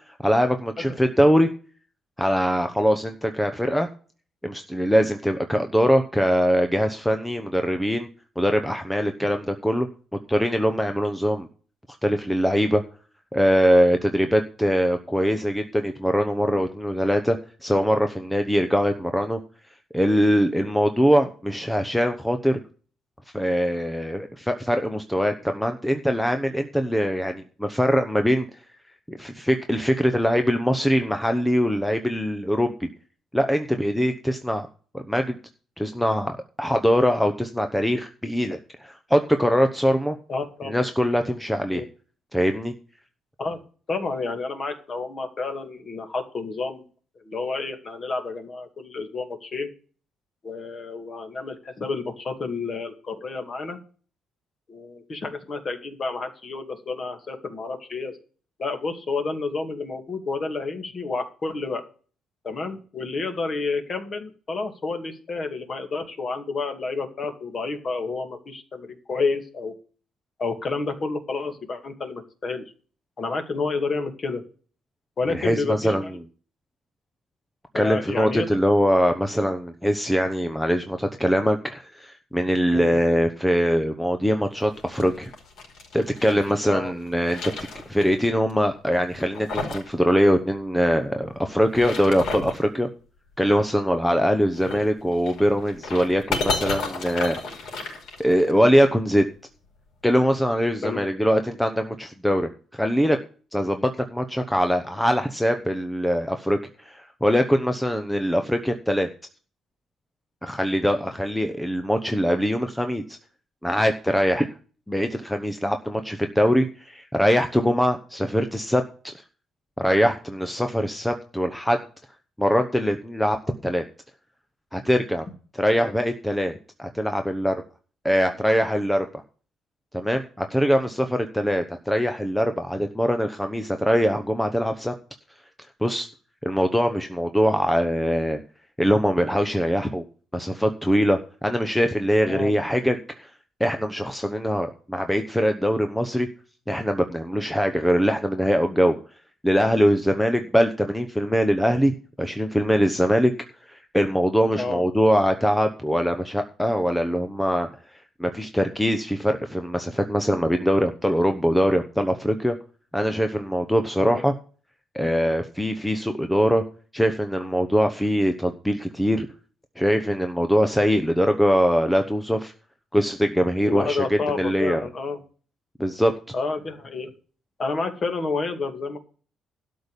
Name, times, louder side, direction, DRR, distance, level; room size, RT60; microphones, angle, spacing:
voice 1, 0.1-1.5 2.2-3.9 4.4-8.1 8.4-9.9 10.3-11.5 12.0-12.8 13.3-17.4 17.6-19.4 19.9-22.6 23.3-28.5 29.1-32.9 33.3-34.7 34.9-35.4 35.8-40.2 40.7-41.8 42.3-42.7 75.3-76.0 77.7-85.3 85.9-87.5 87.9-92.9 93.4-97.4 98.2-99.3 100.0-103.2 103.5-109.1 110.4-113.2 113.6-114.5 114.9-119.1 119.8-121.8 122.4-123.4 123.6-123.8 124.7-125.2 125.5-126.5 126.8-127.5 128.0-129.1 129.9-134.9 135.8-136.1 136.4-138.4 138.8-140.0 140.3-143.3 143.6-146.3 146.7-148.9 149.4-153.3 153.7-157.7 158.2-162.6 162.9-164.3 164.9-166.6 166.9-169.3 169.8-172.5 172.9-174.8 175.8-176.1, equal, 5° left, 7 dB, 0.9 m, -22 dB
voice 2, 40.3-40.8 41.7-41.8 43.4-43.6 43.9-46.8 47.2-49.7 50.4-53.8 54.7-58.2 58.6-61.8 62.4-69.8 70.4-72.6 73.2-74.4 75.2-76.1 77.7-78.5 82.7-83.0 86.7-86.9 94.6-94.8 100.8-101.1 125.7-125.9 142.3-142.5 154.5-154.8 164.0-164.2 173.6-175.2 176.3-177.1 177.6-179.0, left 3 dB, 30° left, 6 dB, 2.3 m, -30 dB
sound 1, 84.7-86.5 87.0-88.2 88.5-88.6 89.1-89.9 90.2-90.3 91.5-92.6 94.5-98.6, left 3 dB, 65° left, 4.9 m, -32 dB
12.5 x 5.3 x 8.2 m, 0.39 s
cardioid pair, 160°, 0 cm